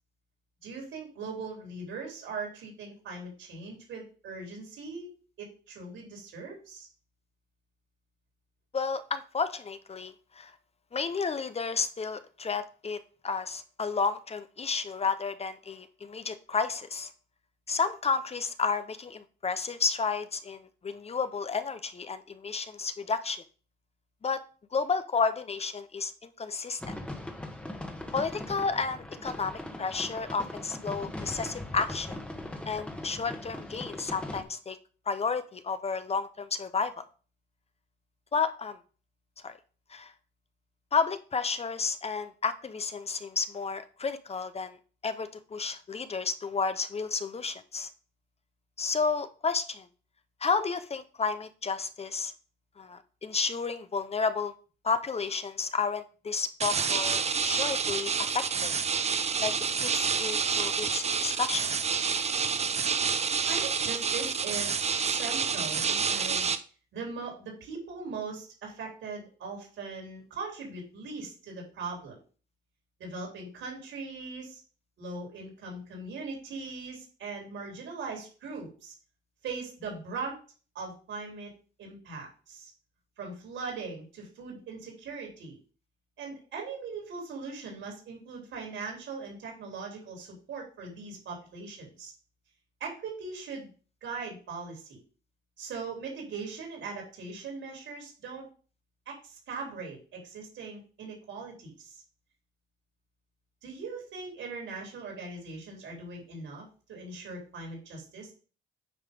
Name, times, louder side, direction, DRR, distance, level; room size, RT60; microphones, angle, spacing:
voice 1, 0.6-5.1 5.4-6.9 63.5-66.6 66.9-72.2 73.0-74.6 75.0-78.9 79.4-80.4 80.8-81.5 81.8-82.7 83.2-85.6 86.2-92.1 92.8-93.7 94.0-95.0 95.6-98.4 99.1-102.0 103.6-108.3, right 4 dB, 75° right, 0 dB, 3.7 m, -40 dB
voice 2, 8.7-10.5 10.9-13.0 13.2-17.1 17.7-23.4 24.2-24.4 24.7-26.1 26.4-26.9 28.1-32.2 32.7-34.8 35.1-36.9 38.3-38.8 39.4-39.5 39.9-40.1 40.9-44.8 45.0-47.9 48.8-49.9 50.4-52.3 52.8-54.5 54.8-58.7 59.4-59.5 59.8-61.7, left 5 dB, 30° left, 12 dB, 0.7 m, -31 dB
sound 1, 26.8-34.4, left 1 dB, 5° left, 1.1 m, -40 dB
sound 2, 56.6-66.6, right 6 dB, 35° right, 0.6 m, -28 dB
9.3 x 3.2 x 5.3 m, 0.38 s
cardioid pair, 90°, 20 cm